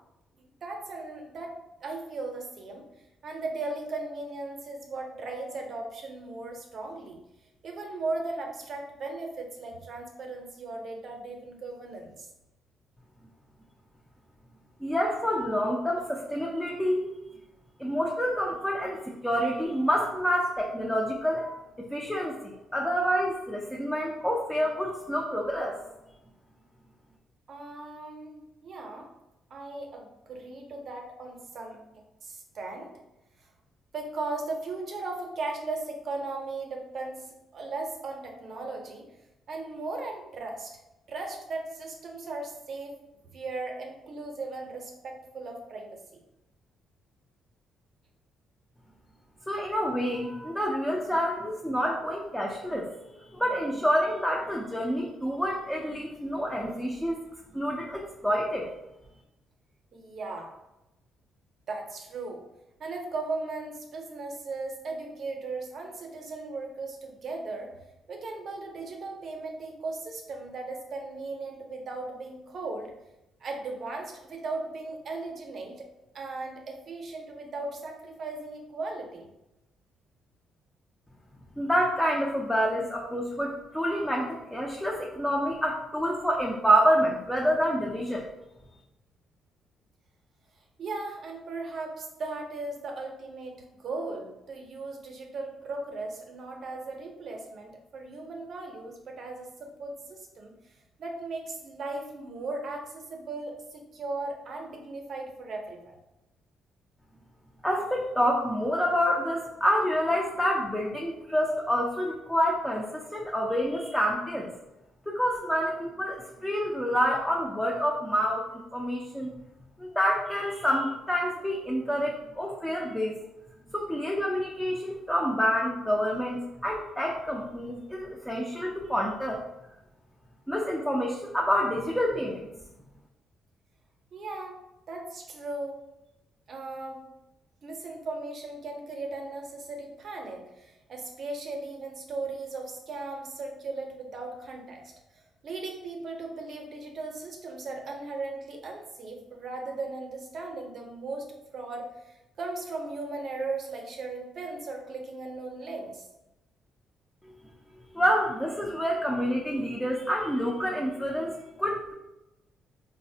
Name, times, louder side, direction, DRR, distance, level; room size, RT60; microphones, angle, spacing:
voice 1, 0.4-2.8 3.2-7.2 7.6-12.3 27.5-29.1 29.5-31.8 32.2-32.9 33.4-33.5 33.9-39.1 39.5-40.7 41.1-42.9 43.3-46.2 59.9-60.5 61.7-62.4 62.8-67.8 68.1-72.9 73.4-75.9 76.1-79.3 90.8-106.0 134.1-134.6 134.9-135.8 136.5-137.0 137.6-144.8 145.4-151.3 151.5-156.1, right 3 dB, 55° right, 1 dB, 0.6 m, -37 dB
voice 2, 14.8-17.1 17.8-25.8 49.5-52.9 53.2-57.2 57.5-58.7 81.6-88.3 107.6-114.5 115.1-119.3 119.8-123.2 123.7-129.4 130.5-132.5 157.9-161.9, equal, 5° left, -2 dB, 0.4 m, -28 dB
3.8 x 2.1 x 2.7 m, 0.93 s
cardioid pair, 90°, 0 cm